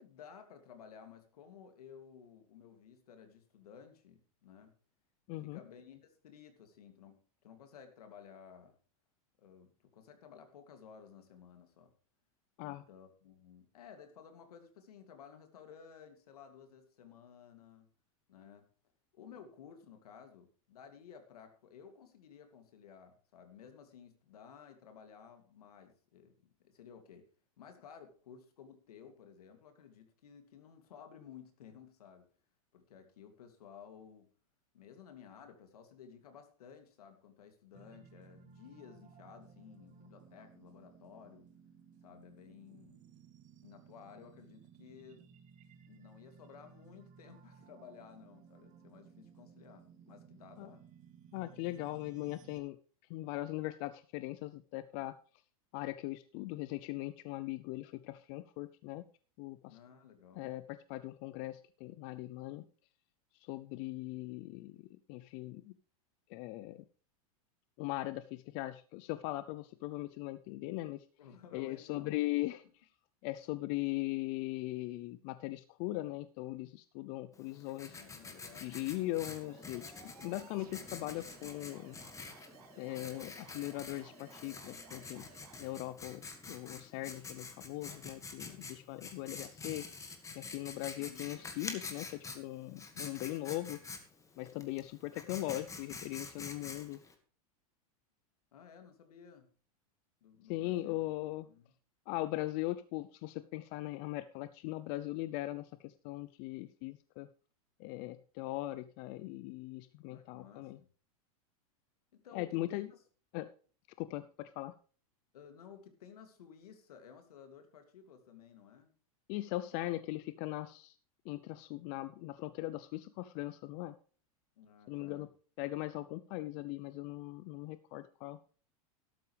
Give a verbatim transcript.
Dá para trabalhar, mas como eu, o meu visto era de estudante, né? Fica Uhum. bem restrito, assim, tu não, tu não consegue trabalhar, ah, tu consegue trabalhar poucas horas na semana só. Ah, Então, é, daí tu faz alguma coisa, tipo assim, trabalha no restaurante, sei lá, duas vezes por semana, né? O meu curso, no caso, daria para, eu conseguiria conciliar, sabe? Mesmo assim, estudar e trabalhar mais, eh, seria ok. Mas, claro, cursos como o teu, por exemplo, eu acredito que, que não sobre muito tempo, sabe? Porque aqui o pessoal, mesmo na minha área, o pessoal se dedica bastante, sabe? Quando tu é estudante, é dias enfiados, assim, em biblioteca, em laboratório, sabe? É bem. Na tua área, eu acredito que não ia sobrar muito tempo para trabalhar, não, sabe? Ia ser mais difícil de conciliar. Mas que dá, ah, dá. ah, que legal. Na Alemanha tem várias universidades referências até para a área que eu estudo. Recentemente, um amigo ele foi para Frankfurt, né? Tipo, pas- Ah, legal. é, participar de um congresso que tem na Alemanha sobre, enfim, uma área da física que acho que se eu falar para você provavelmente você não vai entender, né? Mas é Provavelmente não. sobre é sobre matéria escura, né? Então eles estudam colisões de íons e tipo, basicamente eles trabalham com é, aceleradores de partículas, como tem na Europa o, o CERN, que é muito famoso, né? Que existe o L H C. E aqui no Brasil tem o Sirius, né? Que é tipo um, um bem novo, mas também é super tecnológico e referência no mundo. Ah, é? Não sabia. Do- no Sim, Brasil. o, ah, o Brasil, tipo, se você pensar na América Latina, o Brasil lidera nessa questão de física é, teórica e Ah, que experimental também. massa. Então, É, o tem que muita. tem na, é, desculpa, pode falar. ah, não, o que tem na Suíça é um acelerador de partículas também, não é? Isso é o CERN, que ele fica nas, entre a, Su- na, na fronteira da Suíça com a França, não é? Se Ah, eu não me engano, tá. pega mais algum país ali, mas eu não, não me recordo qual.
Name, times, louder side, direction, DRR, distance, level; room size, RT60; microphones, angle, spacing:
voice 1, 0.0-4.7 5.4-8.7 9.4-11.9 12.6-17.9 18.3-18.7 19.1-27.3 27.6-32.3 32.7-34.3 34.7-41.5 42.0-43.0 43.6-45.3 45.9-50.8 59.7-60.5 71.2-72.1 77.9-78.7 91.0-91.3 98.5-99.5 100.2-101.0 101.5-101.7 110.1-110.9 112.1-113.0 115.3-118.9 124.6-125.3, left 7 dB, 85° left, 7 dB, 2.7 m, -55 dB
voice 2, 5.3-5.6 12.6-12.8 50.6-50.7 51.3-52.8 53.1-55.1 55.7-59.0 59.4-59.8 60.3-62.6 63.3-65.7 66.3-66.8 67.8-71.1 71.5-72.9 73.2-78.0 78.6-82.0 82.8-85.3 85.6-89.9 90.3-93.8 94.4-97.0 100.5-101.5 102.1-107.3 107.8-110.8 112.3-112.9 113.3-113.5 114.0-114.7 119.3-121.0 121.2-123.9 124.9-125.3 125.6-128.4, left 17 dB, 50° left, 14 dB, 0.6 m, -40 dB
sound 1, 37.7-52.6, right 7 dB, 40° right, 1.8 m, -59 dB
Writing, 77.3-97.1, left 4 dB, 15° left, 2.0 m, -48 dB
sound 2, 78.6-85.8, right 7 dB, 80° right, 2.5 m, -59 dB
12.5 x 12.0 x 3.4 m, 0.41 s
hypercardioid pair, 120°, 19 cm